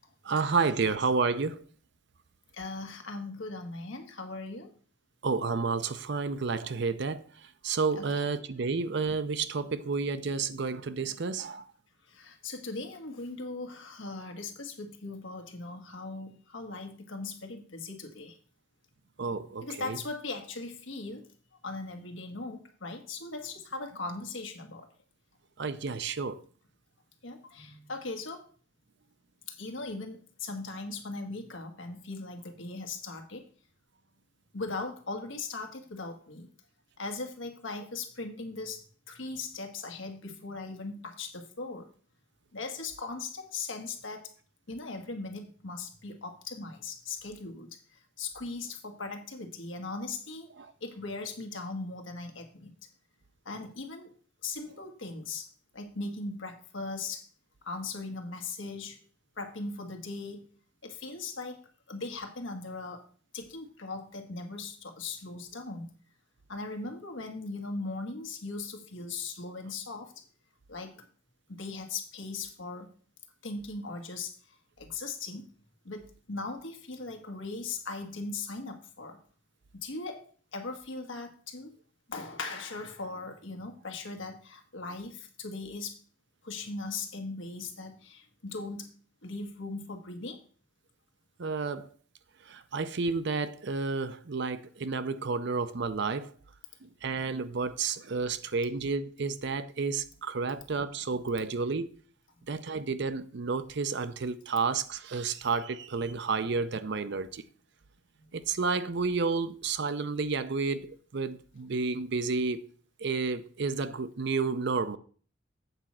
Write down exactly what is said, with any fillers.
Uh, hi there, how are you? Uh, I'm good on my end. How are you? Oh, I'm also fine, glad to hear that. So, Okay. uh, today, uh, which topic we are just going to discuss? So today I'm going to uh, discuss with you about you know how how life becomes very busy today Oh, because that's okay. what we actually feel on an everyday note, right? So let's just have a conversation about it. Uh, yeah, sure. Yeah. Okay. So you know even sometimes when I wake up and feel like the day has started without already started without me, as if like life is printing this three steps ahead before I even touch the floor. There's this constant sense that, you know, every minute must be optimized, scheduled, squeezed for productivity, and honestly, it wears me down more than I admit. And even simple things like making breakfast, answering a message, prepping for the day, it feels like they happen under a ticking clock that never sto- slows down. And I remember when, you know, mornings used to feel slow and soft, like they had space for thinking or just existing, but now they feel like a race I didn't sign up for. Do you ever feel that too? Pressure for, you know, pressure that life today is pushing us in ways that don't leave room for breathing? Uh, I feel that, uh, like, in every corner of my life, and what's uh, strange is, is that is crept up so gradually that I didn't notice until tasks uh, started pulling higher than my energy. It's like we all silently agreed with being busy i- is the gr- new norm.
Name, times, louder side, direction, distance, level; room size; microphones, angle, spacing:
voice 1, 0.2-1.6 5.2-7.2 7.6-11.6 19.2-20.0 25.6-26.4 50.6-50.7 91.4-91.9 92.5-96.3 96.8-102.0 102.5-107.4 108.3-112.7 113.0-115.0, right 4 dB, 65° right, 0.6 m, -31 dB
voice 2, 2.5-4.7 8.0-8.1 12.1-18.4 19.6-21.3 21.6-24.9 27.2-28.5 29.5-33.5 34.5-36.5 37.0-41.9 42.5-44.3 44.7-47.8 48.2-50.5 50.8-52.7 53.4-54.1 54.4-55.5 55.7-57.2 57.6-59.0 59.4-60.4 60.8-63.1 63.3-65.9 66.5-70.1 70.7-71.0 71.6-72.9 73.4-74.3 74.8-75.5 75.8-79.2 79.7-80.3 80.5-81.7 82.1-86.0 86.4-88.9 89.2-90.4 108.2-108.3, left 3 dB, 85° left, 1.5 m, -39 dB
8.1 x 4.3 x 6.1 m
head